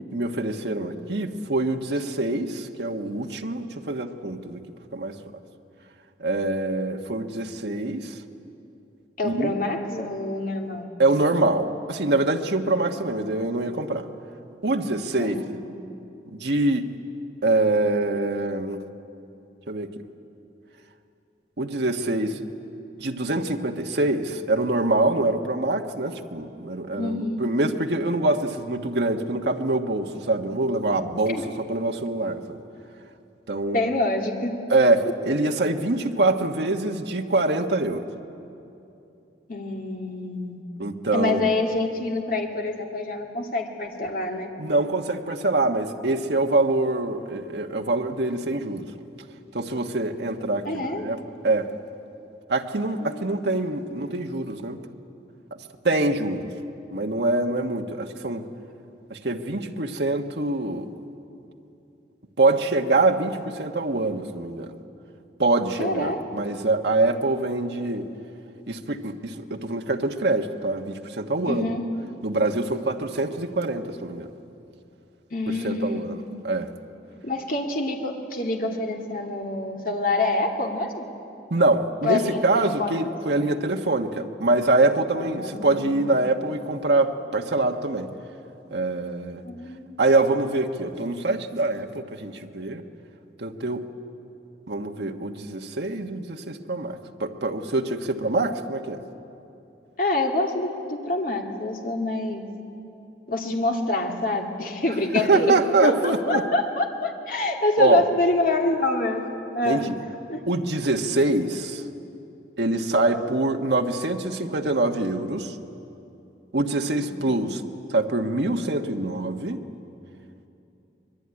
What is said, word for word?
me ofereceram aqui foi o dezesseis, que é o último. Deixa eu fazer as contas aqui para ficar mais fácil. É, foi o dezesseis. É o Pro Max ou o normal? É o normal. Assim, na verdade tinha o Pro Max também, mas eu não ia comprar. O dezesseis de... É, deixa eu ver aqui. O dezesseis de duzentos e cinquenta e seis era o normal, não era o Pro Max, né? Tipo, era, era, uhum. Mesmo porque eu não gosto desses muito grandes, porque não cabe no meu bolso, sabe? Eu vou levar uma bolsa só para levar o celular, sabe? Então, tem lógica. É, ele ia sair vinte e quatro vezes de quarenta euros. Hum. Então, mas aí a gente indo para aí, por exemplo, já não consegue parcelar, né? Não consegue parcelar, mas esse é o valor, é, é o valor dele sem juros. Então, se você entrar aqui, é. É, é, aqui não, aqui não tem, não tem juros, né? Tem juros, mas não é, não é muito. Acho que são, acho que é vinte por cento. Pode chegar a vinte por cento ao ano, se não me engano. Pode chegar, mas a, a Apple vende isso, isso. Eu estou falando de cartão de crédito, tá? vinte por cento ao ano. Uhum. No Brasil são quatrocentos e quarenta, se não me engano, uhum. por cento ao ano. É. Mas quem te liga, te liga oferecendo o celular é a Apple mesmo? Não, foi nesse caso quem foi a linha telefônica, mas a Apple também, você pode ir na Apple e comprar parcelado também. É... Aí ó, vamos ver aqui, eu estou no site da Apple pra gente ver. Então eu tenho, vamos ver, o dezesseis e o dezesseis Pro Max. O seu tinha que ser Pro Max? Como é que é? Ah, eu gosto do, do Pro Max, eu sou mais... gosto de mostrar, sabe? Brincadeira. Eu só gosto dele maior mesmo. É. Entendi. O dezesseis, ele sai por novecentos e cinquenta e nove euros. O dezesseis Plus sai por mil cento e nove.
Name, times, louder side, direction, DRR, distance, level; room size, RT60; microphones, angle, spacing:
voice 1, 0.1-4.6 4.9-5.2 6.2-8.2 9.2-9.5 11.0-14.1 14.6-15.4 16.3-16.9 17.4-18.8 19.7-19.9 21.6-22.4 23.0-32.6 33.5-33.8 34.7-38.0 40.8-41.5 44.6-48.9 49.5-51.2 51.4-51.7 52.5-54.8 55.8-56.5 56.9-58.4 59.1-60.9 62.4-64.7 65.4-68.1 68.7-71.7 72.2-74.3 75.5-76.7 81.5-88.1 88.7-89.4 90.0-92.8 93.4-93.9 94.7-99.0 105.1-106.4 107.8-108.0 109.6-110.0 110.5-111.8 112.6-115.6 116.5-117.6 117.9-119.6, right 2 dB, 65° right, 4 dB, 1.3 m, -24 dB
voice 2, 9.2-10.9 12.6-12.7 15.2-15.5 27.0-27.4 31.3-31.4 33.7-34.6 39.5-40.6 41.1-44.5 50.6-51.1 53.0-53.3 65.8-66.2 71.5-71.9 75.3-76.0 77.2-81.0 82.0-83.0 85.2-86.1 89.4-90.0 100.0-102.4 103.3-105.6 105.8-109.3 109.5-109.9 110.3-110.4 117.0-117.4, left 2 dB, 50° left, 2 dB, 2.5 m, -26 dB
25.0 x 21.5 x 9.7 m, 2.8 s
head